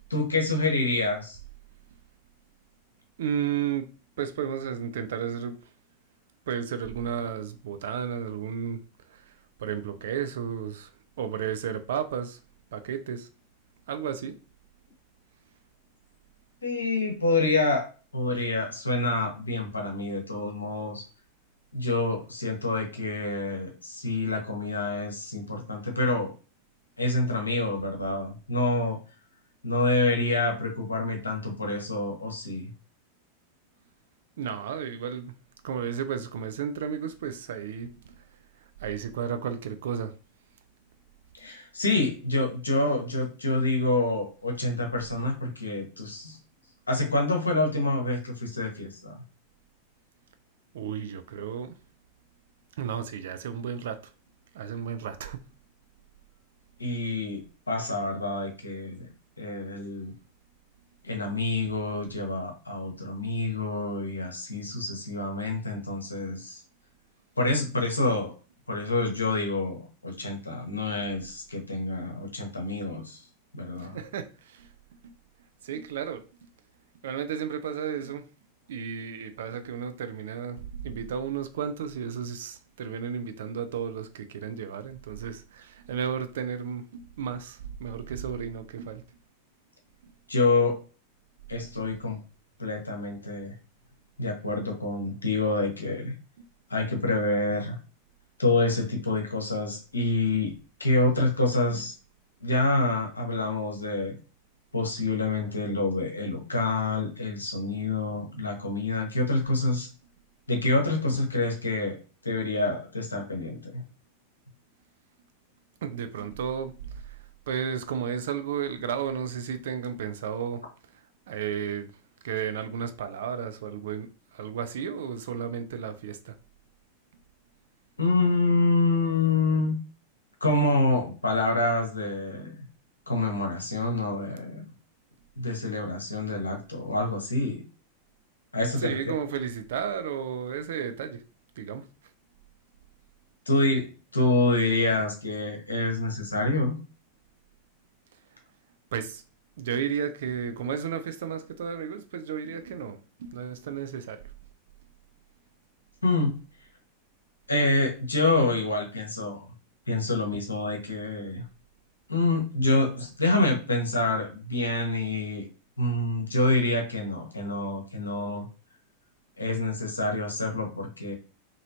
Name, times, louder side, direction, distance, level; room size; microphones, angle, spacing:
voice 1, 0.1-1.4 16.6-17.9 18.1-21.0 21.7-26.3 27.0-29.0 29.6-32.7 41.4-46.4 46.9-49.1 56.8-59.1 59.4-60.1 61.0-66.6 67.4-68.3 68.7-73.2 73.5-74.0 90.3-90.8 91.5-92.2 92.6-93.5 94.2-96.1 96.7-97.8 98.4-101.9 102.4-104.2 104.7-109.9 110.5-112.0 112.2-113.8 128.0-129.8 130.4-132.6 133.1-134.7 135.4-137.6 138.5-139.0 143.5-146.8 156.0-156.3 157.5-159.5 159.9-161.4 162.1-165.4 165.8-168.5 169.4-171.1, left 2 dB, 80° left, 0.8 m, -27 dB
voice 2, 3.2-3.9 4.2-5.6 6.5-8.8 9.1-9.3 9.6-10.9 11.2-12.4 12.7-13.3 13.9-14.3 34.4-35.3 35.6-38.1 38.8-40.1 50.7-51.7 52.8-54.0 54.5-55.4 73.7-74.7 75.0-75.1 75.6-76.2 77.0-78.2 78.7-89.0 96.4-96.5 115.8-117.2 117.5-120.6 121.3-121.9 122.2-126.3 138.8-141.2 141.6-141.8 148.9-149.2 149.6-154.2, right 8 dB, 60° right, 0.4 m, -33 dB
3.0 x 2.6 x 2.7 m
figure-of-eight pair, 90°, 0 cm